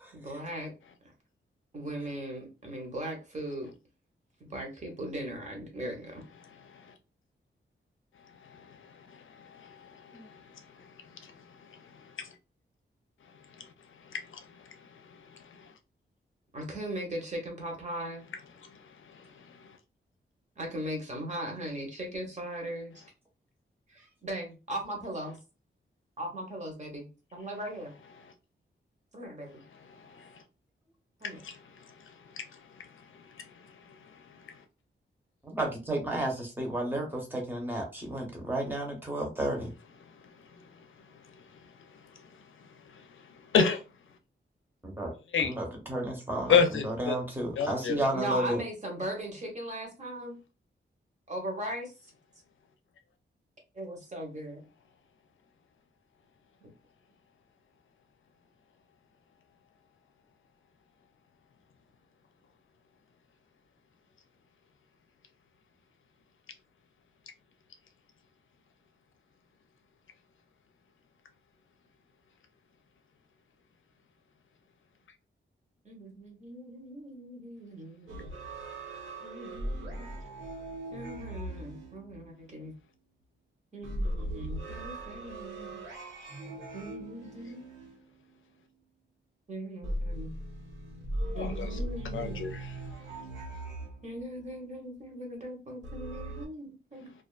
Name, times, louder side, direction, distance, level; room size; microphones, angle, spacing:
voice 1, 0.1-0.7 1.7-3.7 4.4-6.2 16.5-18.3 20.6-23.0 23.9-25.4 26.2-27.9 29.1-29.5 31.2-31.4 48.1-50.4 51.3-51.9 53.7-54.7 75.8-78.3 79.2-80.1 80.9-82.7 83.7-85.8 86.7-87.6 89.5-90.3 91.3-92.5 94.0-97.1, right 1 dB, 35° right, 0.9 m, -39 dB
voice 2, 9.4-10.3 12.2-12.3 14.1-14.4 30.0-30.3 31.2-31.6 32.4-32.5 43.5-43.8 45.3-45.5 46.5-47.1 47.6-48.0 91.4-91.7 92.1-92.5, left 6 dB, 80° left, 0.5 m, -28 dB
voice 3, 35.4-39.7 44.8-45.1 45.4-48.6, right 1 dB, 10° right, 0.8 m, -32 dB
sound 1, 78.1-82.7 83.8-88.6 89.8-94.5 95.8-96.5, right 1 dB, 75° right, 1.1 m, -39 dB
2.4 x 2.3 x 2.3 m
wide cardioid pair, 160°, 20 cm